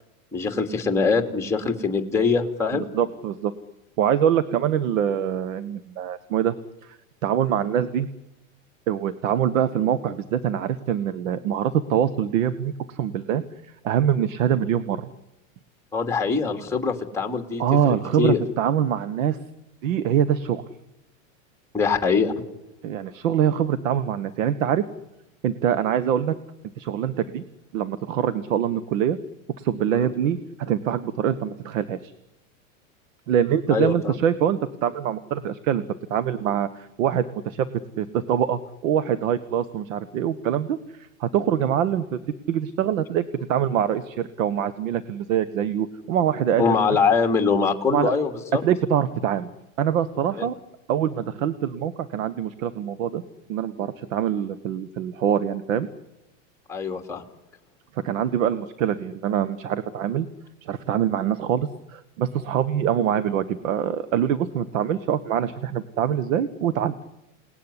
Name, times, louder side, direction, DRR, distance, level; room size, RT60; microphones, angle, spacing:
voice 1, 0.3-2.9 15.9-18.4 21.7-22.3 29.9-30.1 33.7-34.1 46.6-48.6 50.4-50.5 56.7-57.2, left 5 dB, 5° left, 3 dB, 2.9 m, -23 dB
voice 2, 2.7-3.5 4.0-6.5 6.8-7.0 7.2-8.1 8.9-13.4 13.8-15.1 17.6-19.4 19.8-20.6 22.8-24.8 25.4-26.4 26.8-27.4 27.7-29.2 29.6-32.1 33.3-35.8 36.1-37.7 38.0-42.2 42.5-46.6 47.9-48.1 48.6-49.5 49.8-50.5 50.9-53.2 53.5-55.9 58.0-60.3 60.6-66.9, right 9 dB, 70° right, 14 dB, 1.5 m, -24 dB
28.5 x 19.0 x 10.0 m, 0.97 s
supercardioid pair, 130°, 40 cm